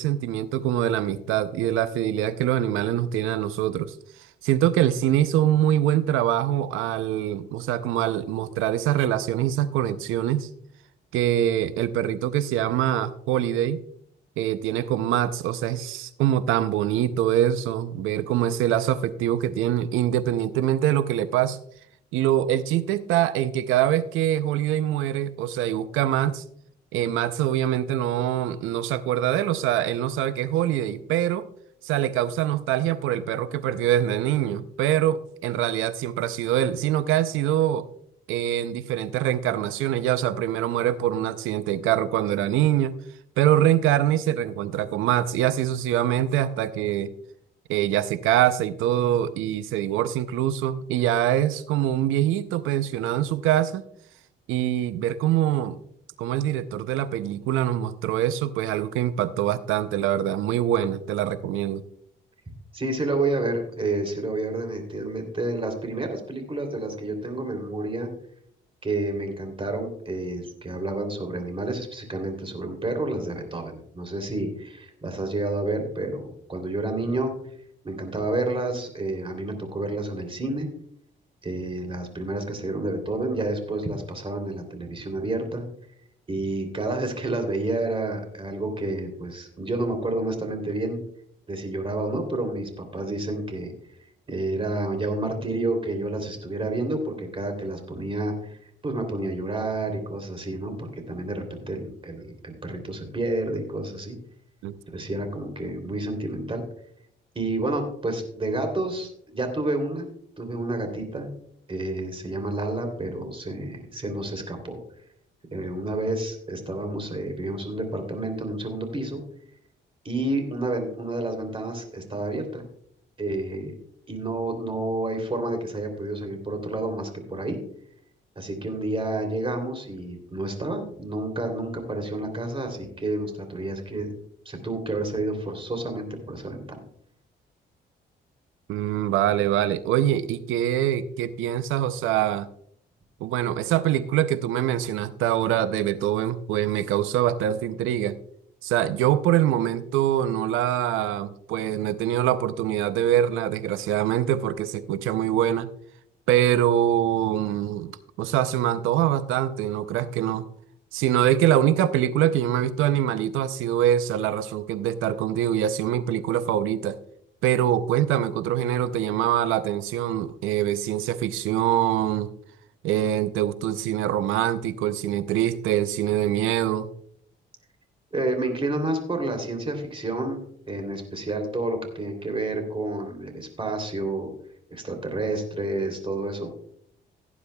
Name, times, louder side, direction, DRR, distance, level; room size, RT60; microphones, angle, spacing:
voice 1, 0.0-4.0 4.4-10.5 11.1-13.8 14.4-21.6 22.1-26.4 26.9-31.4 31.8-37.9 38.3-42.9 43.4-47.1 47.7-53.8 54.5-55.8 56.2-61.8 104.6-104.7 138.7-142.5 143.2-148.1 148.6-155.7 156.3-157.9 158.2-160.5 160.9-167.0 167.4-172.3 172.8-176.9, right 11 dB, 90° right, 13 dB, 0.5 m, -24 dB
voice 2, 62.7-68.1 68.8-77.3 77.8-80.7 81.4-85.6 86.3-91.0 91.5-93.7 94.3-98.6 98.8-104.2 104.9-106.6 107.3-110.1 110.4-111.3 111.7-114.8 115.5-119.2 120.0-122.6 123.2-123.7 124.1-127.6 128.4-134.1 134.4-136.8 178.1-184.3 184.7-186.5, right 2 dB, 25° right, 5 dB, 3.0 m, -29 dB
17.0 x 9.8 x 2.2 m, 0.69 s
cardioid pair, 90°, 20 cm